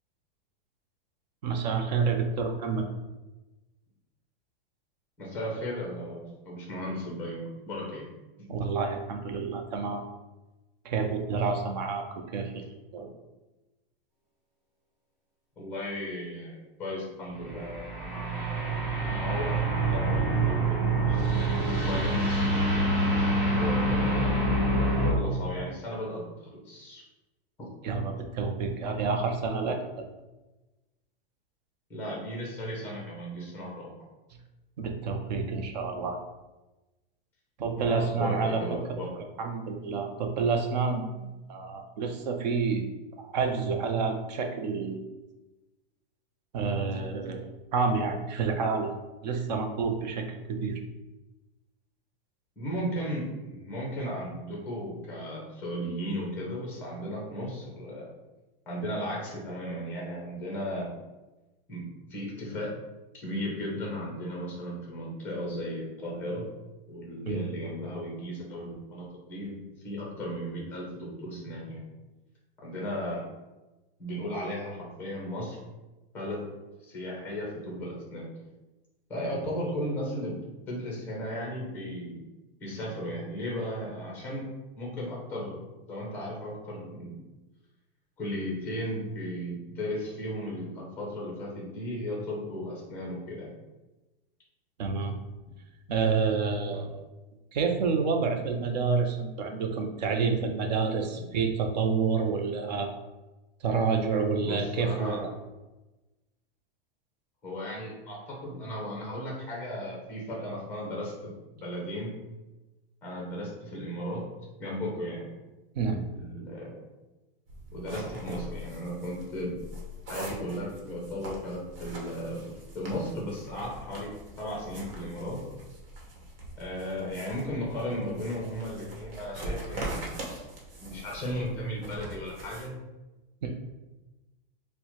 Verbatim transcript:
مساء الخير يا دكتور محمد. مساء الخير يا باشمهندس إبراهيم، أخبارك إيه؟ والله الحمد لله تمام. كيف الدراسة معك وكيف ال... والله كويس الحمد لله. أنا أهو متخرج بس كويس وبخلص أهو، يعني السنة بدأت تخلص. يلا بالتوفيق، هذه آخر سنة لك ولا؟ لا، دي لسه لي سنة كمان، دي السنة الرابعة. بالتوفيق إن شاء الله. طب أنت الأسنان أخبارك إيه على دلوقتي؟ فكرة، أخبارك إيه؟ الحمد لله. طب الأسنان آه لسه في عجز على بشكل آه عام يعني في العالم، لسه مطلوب بشكل كبير. ممكن ممكن عندكم كسعوديين وكده، بس عندنا في مصر عندنا العكس تماما. يعني عندنا في اكتفاء كبير جدا. عندنا مثلا في منطقة زي القاهرة واللي هي اللي جنبها والجيزة والمناطق دي في أكتر من مئة ألف دكتور سنان يعني. عندنا بنقول عليها حرفيا مصر بلد سياحية في طب الأسنان. فيعتبر كل الناس اللي بتدرس هنا يعني بي... بيسافروا. يعني ليه بقى؟ عشان ممكن أكتر، زي ما أنت عارف، أكتر من كليتين بيدرس فيهم الفترة اللي فاتت دي هي طب وأسنان وكده يعني. تمام. آه كيف الوضع في المدارس؟ أنتم عندكم التعليم في المدارس في تطور ولا تراجع ولا بص كيف الوضع؟ انا هو يعني اعتقد انا انا هقول لك حاجه في فرق. انا اصلا درست في بلدين. انا درست في الامارات جنبكم يعني، نعم. ال- ودرست في مصر. يعني انا كنت حياتي كلها يعتبر كانت في ال- في مصر، بس قعدت حوالي سبع سنين في الامارات. آه، يعني ممكن نقارن ما بينهم هما الاثنين. انا شايف ان مش عشان منتمي لبلدي ولا حاجه،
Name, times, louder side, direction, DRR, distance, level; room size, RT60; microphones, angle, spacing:
voice 1, 1.4-2.8 8.5-10.0 10.8-12.6 12.9-13.0 27.8-30.1 34.8-36.2 37.6-38.8 39.4-41.1 41.5-42.9 43.2-45.0 46.5-49.0 49.2-50.8 67.3-67.5 94.8-95.2 95.9-97.1 97.5-102.9 103.6-105.3 115.8-116.0 133.4-133.5, right 5 dB, 45° right, 4 dB, 0.5 m, -29 dB
voice 2, 5.2-8.0 13.0-13.1 15.6-20.8 21.1-21.3 21.7-22.4 23.5-24.3 24.7-27.0 31.9-33.9 37.8-39.1 52.6-58.1 58.7-60.9 61.7-61.8 62.1-62.7 63.1-66.5 66.9-69.6 69.8-71.8 72.6-73.2 74.0-75.6 76.1-76.4 76.8-78.2 79.1-80.4 80.7-82.2 82.6-84.4 84.8-85.6 85.9-87.1 88.2-93.5 96.7-96.8 101.1-101.3 104.4-105.2 107.4-111.1 111.6-112.2 113.0-114.3 114.6-115.3 116.1-116.7 117.7-119.6 120.1-122.4 122.7-124.1 124.4-125.4 126.6-130.2 130.8-132.7, equal, 5° left, -3 dB, 0.6 m, -35 dB
sound 1, 17.4-25.1, right 2 dB, 20° right, 1.1 m, -26 dB
tying shoelaces, 117.5-132.7, right 1 dB, 70° right, 1.1 m, -42 dB
4.3 x 2.1 x 2.8 m, 1.1 s
supercardioid pair, 175°, 29 cm